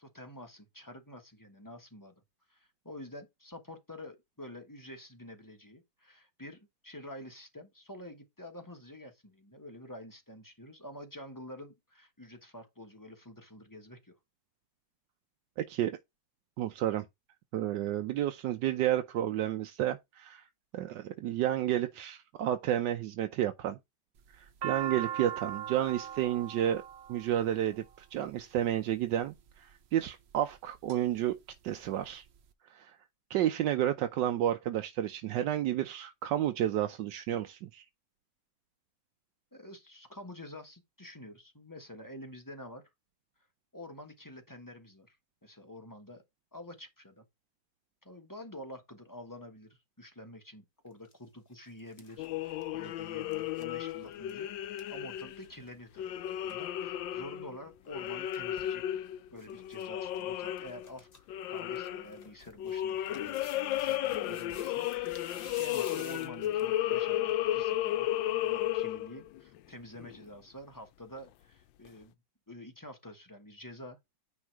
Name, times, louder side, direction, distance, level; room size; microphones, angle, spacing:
voice 1, 0.0-2.1 2.5-14.1 39.5-42.9 43.7-45.2 45.4-46.2 46.5-47.2 48.0-59.0 59.3-68.1 68.4-72.1 72.5-74.0, left 1 dB, 10° left, 1.2 m, -48 dB
voice 2, 15.6-16.0 16.6-17.0 17.5-20.4 20.7-23.8 24.3-26.8 27.1-31.4 31.6-32.2 32.7-33.0 33.3-37.8, right 12 dB, 75° right, 1.3 m, -31 dB
sound 1, 24.2-28.4 29.2-29.7 30.3-31.0 31.3-31.4 31.6-32.4, right 10 dB, 55° right, 0.7 m, -39 dB
sound 2, 50.9-51.1 51.5-55.7 56.1-56.2 56.3-56.6 57.8-58.8 59.4-59.9 60.1-60.2 60.6-61.2 61.6-66.8 67.3-67.4, left 4 dB, 30° left, 0.8 m, -53 dB
sound 3, 52.2-55.5 56.0-57.6 57.9-60.9 61.3-62.2 62.6-69.6 70.0-70.2 71.2-71.3 71.9-72.0, left 13 dB, 85° left, 1.3 m, -34 dB
9.6 x 3.7 x 4.6 m
omnidirectional pair, 2.0 m